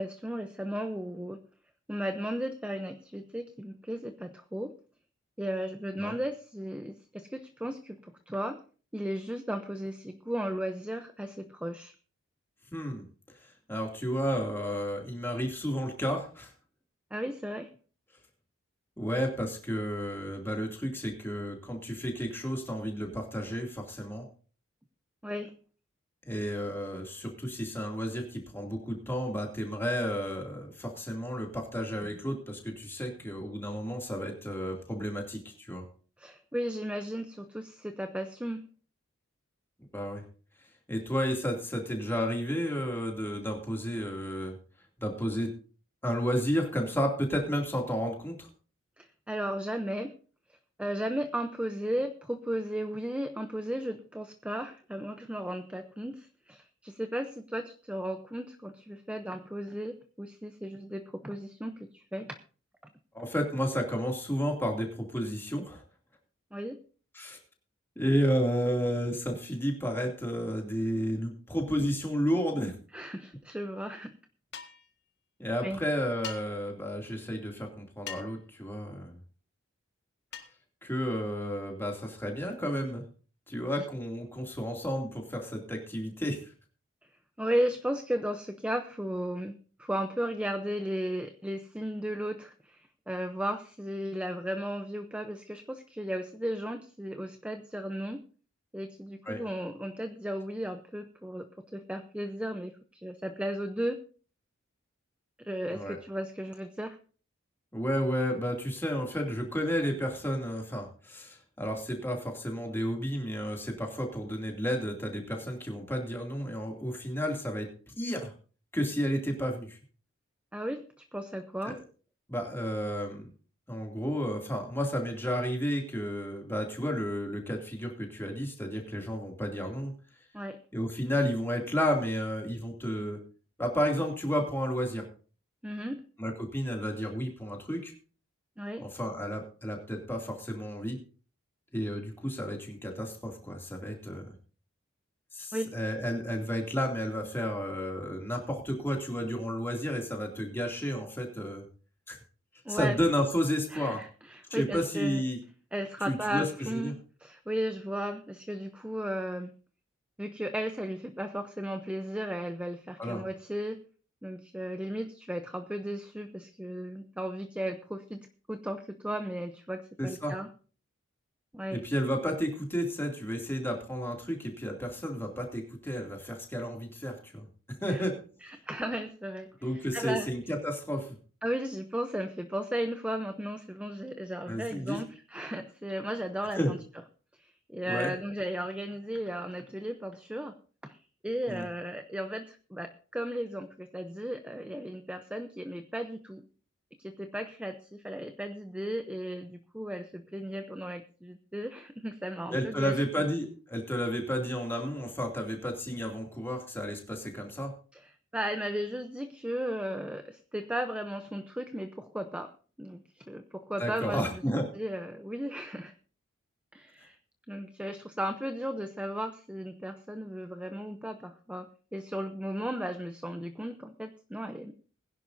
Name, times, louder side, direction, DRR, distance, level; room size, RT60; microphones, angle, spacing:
voice 1, 0.0-1.4 1.9-4.8 5.4-8.6 8.9-11.9 17.1-17.7 25.2-25.6 36.2-38.6 49.0-50.1 50.8-62.4 66.5-66.8 72.9-74.1 75.6-75.8 87.0-87.1 87.4-98.2 98.7-104.0 105.4-107.0 120.5-121.8 130.3-130.6 135.6-136.0 138.6-138.9 145.5-145.7 152.6-153.0 153.7-155.2 155.7-159.5 160.2-163.8 164.2-170.5 171.5-171.8 177.9-178.0 178.4-180.3 181.4-186.8 187.4-190.6 190.8-196.4 197.0-203.3 207.9-212.5 212.8-214.4 214.7-215.9 216.7-217.2 217.5-224.7, equal, 5° right, 7 dB, 0.6 m, -35 dB
voice 2, 12.7-13.1 13.7-16.5 19.0-24.3 26.3-35.8 39.9-40.2 40.9-44.6 45.0-45.5 46.0-48.5 63.1-65.8 67.1-67.4 68.0-72.7 75.4-79.2 80.8-83.0 83.5-86.4 99.3-99.4 105.7-106.0 107.7-117.7 118.0-118.3 118.7-119.8 121.6-121.8 122.3-123.3 123.7-129.9 130.7-133.2 133.6-135.0 136.2-137.9 138.8-141.0 141.7-144.3 145.3-151.6 152.1-152.2 152.7-154.0 154.5-155.4 156.0-156.4 156.7-156.9 163.0-163.2 170.0-170.4 171.7-177.5 177.8-178.2 179.6-181.1 184.5-185.0 186.5-186.7 187.9-188.1 191.5-191.7 202.5-207.7 213.8-214.6, equal, 10° left, 1 dB, 2.6 m, -32 dB
sound 1, 74.5-74.9 76.2-76.4 78.1-78.4 80.3-80.5, left 7 dB, 55° left, 1.7 m, -41 dB
21.0 x 10.5 x 2.7 m, 0.39 s
head